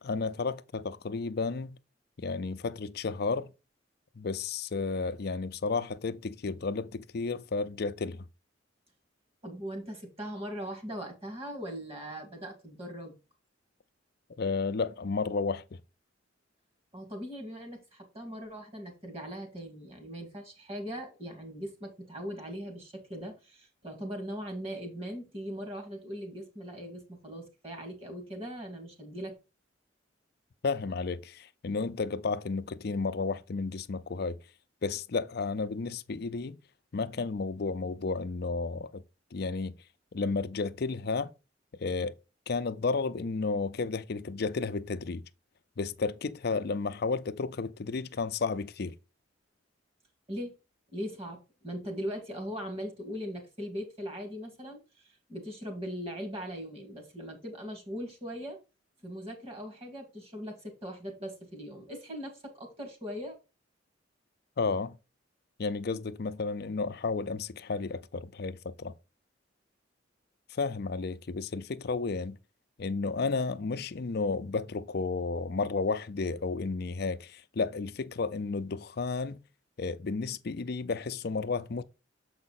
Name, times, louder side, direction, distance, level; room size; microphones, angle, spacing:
voice 1, 0.0-1.8 2.2-3.5 4.1-8.2 14.4-15.6 30.6-34.4 34.8-36.6 36.9-39.0 39.3-39.8 40.1-41.3 41.8-42.1 42.5-45.2 45.8-48.9 64.6-65.0 65.6-68.9 70.5-72.4 72.8-79.4 79.8-81.8, left 4 dB, 55° left, 0.5 m, -32 dB
voice 2, 9.4-13.1 16.9-29.3 50.3-50.5 50.9-58.6 59.0-63.3, equal, 30° right, 2.3 m, -40 dB
7.3 x 4.8 x 4.2 m
head